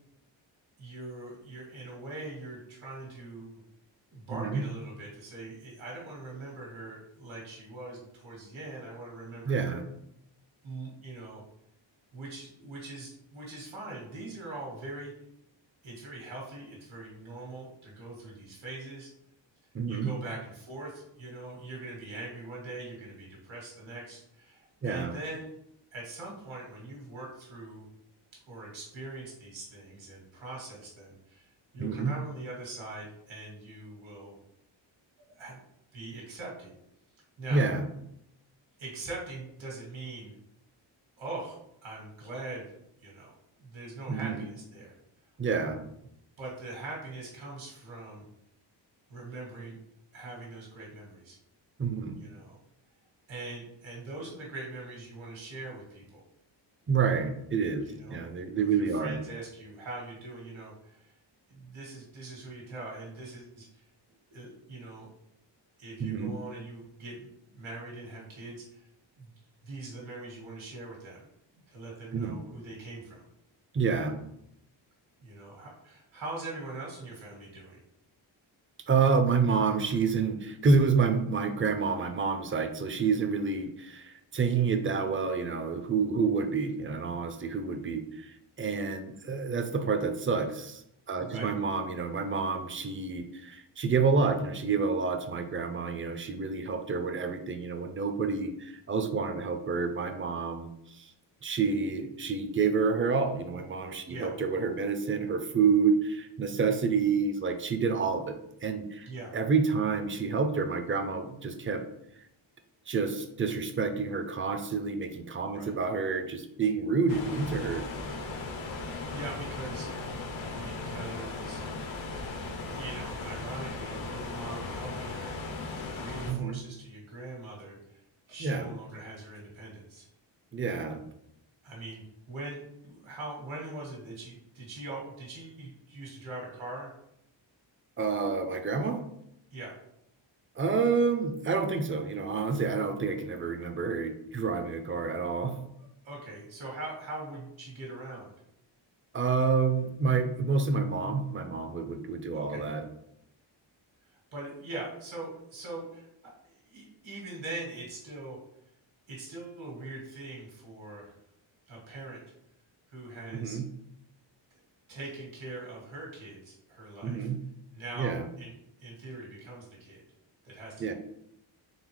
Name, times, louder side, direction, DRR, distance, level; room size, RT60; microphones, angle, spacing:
voice 1, 0.8-3.6 4.1-9.8 10.6-11.4 12.1-15.1 15.8-19.1 19.8-25.5 25.9-27.8 28.5-34.4 35.3-35.6 35.9-36.7 37.4-37.6 38.8-40.3 41.2-42.6 43.0-43.3 43.6-45.0 46.4-48.3 49.1-49.8 50.1-51.4 52.2-52.6 53.3-56.2 57.9-61.2 61.5-63.8 64.3-65.1 65.8-68.9 69.2-69.3 69.6-71.3 71.7-73.3 75.2-77.8 91.2-91.5 104.1-104.3 109.1-109.4 115.5-115.7 119.1-119.9 120.5-121.6 122.7-125.5 126.0-128.0 128.3-130.0 131.6-136.9 139.5-139.7 146.0-148.3 152.3-152.7 154.1-158.4 159.1-161.2 161.7-162.2 162.9-163.6 164.9-167.3 167.7-170.0 170.4-170.9, right 2 dB, 80° right, -3 dB, 1.5 m, -42 dB
voice 2, 4.3-4.6 9.5-9.8 19.7-20.1 24.8-25.1 31.8-32.1 37.5-37.8 44.1-44.5 45.4-45.8 51.8-52.2 56.9-59.2 66.0-66.3 72.1-72.4 73.7-74.2 78.9-90.8 91.1-101.1 101.4-111.8 112.9-117.8 126.3-126.6 128.4-128.7 130.5-131.0 138.0-139.0 140.6-145.6 149.1-152.8 163.3-163.7 167.0-167.4 168.0-168.2 170.8-170.9, right 5 dB, 30° right, 6 dB, 0.4 m, -28 dB
sound 1, 117.1-126.3, left 3 dB, 75° left, 0.8 m, -37 dB
4.0 x 3.6 x 3.1 m, 0.77 s
wide cardioid pair, 155°, 47 cm